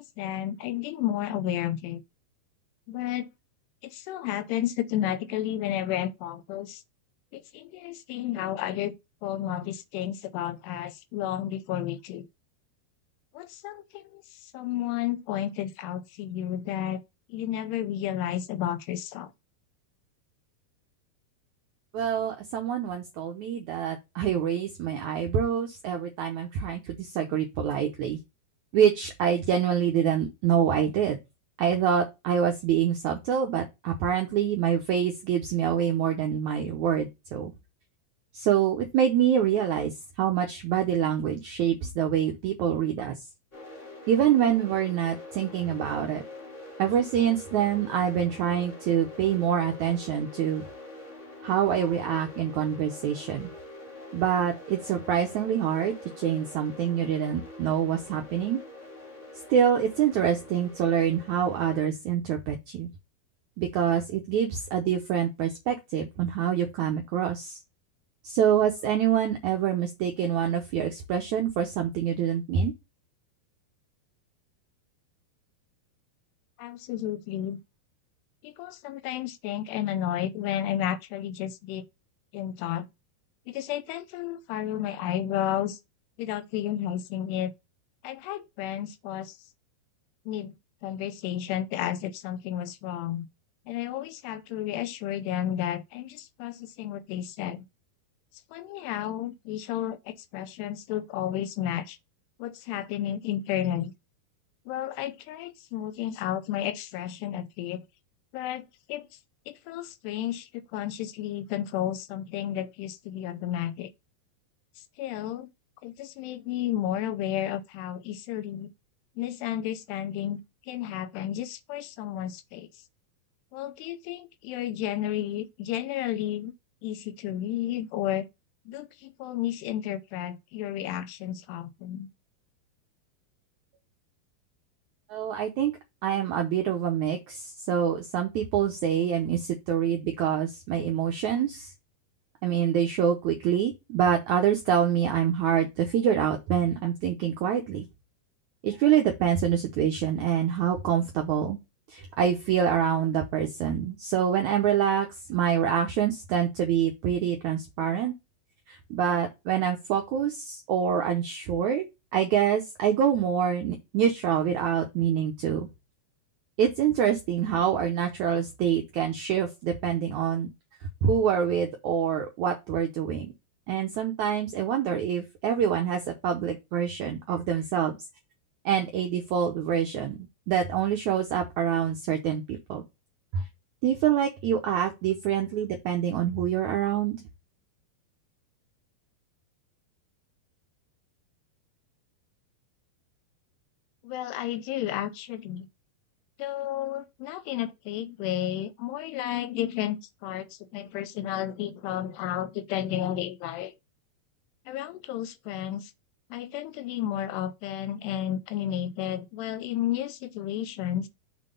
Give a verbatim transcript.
then I'd be more aware of it. But it still happens automatically whenever I'm focused. It's interesting how other people notice things about us long before we do. What's something someone pointed out to you that you never realized about yourself? Well, someone once told me that I raise my eyebrows every time I'm trying to disagree politely, which I genuinely didn't know I did. I thought I was being subtle, but apparently my face gives me away more than my word. So, so it made me realize how much body language shapes the way people read us, even when we're not thinking about it. Ever since then, I've been trying to pay more attention to how I react in conversation. But it's surprisingly hard to change something you didn't know was happening. Still, it's interesting to learn how others interpret you because it gives a different perspective on how you come across. So, has anyone ever mistaken one of your expression for something you didn't mean? Absolutely. People sometimes think I'm annoyed when I'm actually just deep in thought because I tend to furrow my eyebrows without realizing it. I've had friends pause mid conversation to ask if something was wrong, and I always have to reassure them that I'm just processing what they said. It's funny how facial expressions don't always match what's happening internally. Well, I tried smoothing out my expression a bit, but it it feels strange to consciously control something that used to be automatic. Still, it just made me more aware of how easily misunderstanding can happen just for someone's face. Well, do you think you're generally generally easy to read, or do people misinterpret your reactions often? So I think I am a bit of a mix. So some people say I'm easy to read because my emotions, I mean, they show quickly, but others tell me I'm hard to figure out when I'm thinking quietly. It really depends on the situation and how comfortable I feel around the person. So when I'm relaxed, my reactions tend to be pretty transparent. But when I'm focused or unsure, I guess I go more n- neutral without meaning to. It's interesting how our natural state can shift depending on who we're with or what we're doing. And sometimes I wonder if everyone has a public version of themselves and a default version that only shows up around certain people. Do you feel like you act differently depending on who you're around? Well, I do actually. Though not in a fake way, more like different parts of my personality come out depending on the environment. Around close friends, I tend to be more open and animated, while in new situations,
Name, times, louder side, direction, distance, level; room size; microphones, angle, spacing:
voice 1, 0.0-2.0 2.9-3.3 3.8-6.8 7.3-8.9 9.2-12.3 13.3-17.0 17.3-19.3 76.6-77.6 78.4-81.9 82.3-82.9 83.5-85.8 86.2-87.5 88.0-89.4 90.3-90.6 90.8-93.3 93.7-97.6 98.5-102.0 102.4-103.9 104.7-107.8 108.3-109.1 109.5-113.9 115.0-115.5 115.8-118.7 119.2-120.4 120.7-122.7 123.5-126.5 126.8-128.3 128.7-132.1 194.0-195.7 196.4-203.7 204.7-205.9 206.3-211.1, left 11 dB, 90° left, 2.8 m, -32 dB
voice 2, 21.9-28.2 28.7-31.2 31.6-37.5 38.3-39.9 40.2-43.2 44.1-46.2 46.8-50.6 51.4-53.5 54.1-58.6 59.5-62.9 63.6-67.6 68.2-72.7 135.1-135.7 136.0-141.7 142.4-147.9 148.6-151.6 151.9-158.1 158.7-161.8 162.1-165.7 166.6-170.5 171.0-173.3 173.7-178.0 178.6-180.2 180.5-182.8 183.3-183.4 183.8-187.3, right 9 dB, 90° right, 1.7 m, -26 dB
sound 1, 43.5-61.8, left 1 dB, 45° left, 0.9 m, -44 dB
7.4 x 3.9 x 5.2 m
omnidirectional pair, 4.7 m